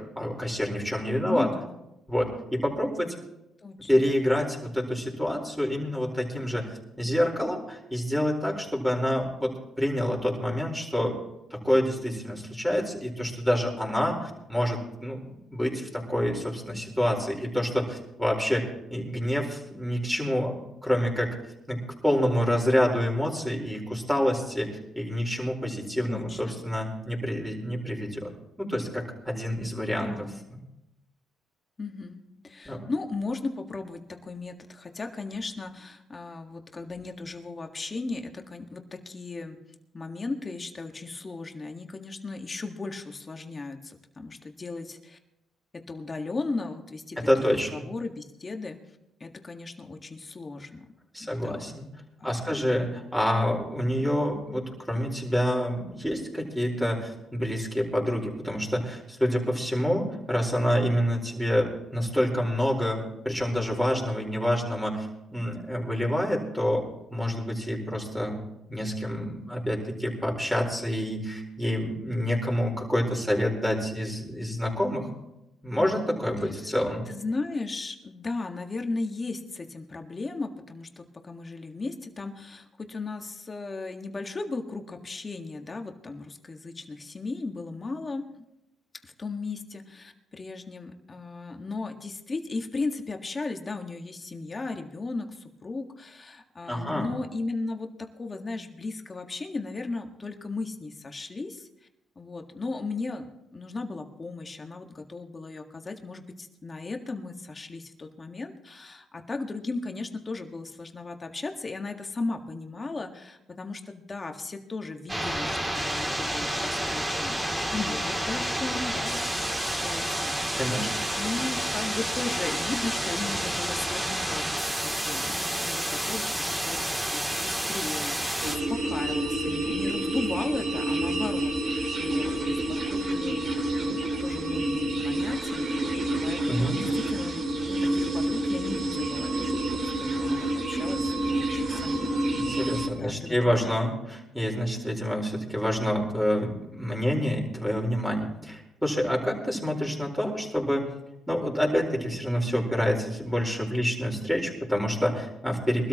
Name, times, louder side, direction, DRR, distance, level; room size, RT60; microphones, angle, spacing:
voice 1, 0.0-1.5 2.1-3.1 3.9-6.7 7.0-11.2 11.5-15.2 15.5-20.5 20.8-21.3 21.7-24.7 24.9-28.3 28.6-30.6 32.6-32.9 47.3-47.9 51.1-51.9 52.2-65.1 65.3-68.4 68.7-75.1 75.6-77.1 96.7-97.1 120.5-120.9 136.5-136.8 142.3-150.8 151.3-155.9, equal, ahead, 0 dB, 4.6 m, -27 dB
voice 2, 1.3-1.7 3.6-4.1 26.1-26.6 29.8-30.4 31.8-39.6 39.9-45.2 45.7-48.8 49.2-50.9 51.2-51.8 52.2-52.7 77.1-88.3 89.0-101.7 102.2-119.2 119.6-120.8 121.2-135.7 136.2-139.5 139.8-140.4 140.7-142.2 143.0-143.8, left 3 dB, 30° left, 4 dB, 1.8 m, -36 dB
sound 1, 115.1-128.6, right 1 dB, 20° right, 2.9 m, -29 dB
sound 2, 128.4-142.9, right 1 dB, 55° right, 3.0 m, -28 dB
23.0 x 13.0 x 3.0 m, 0.89 s
cardioid pair, 90°, 0 cm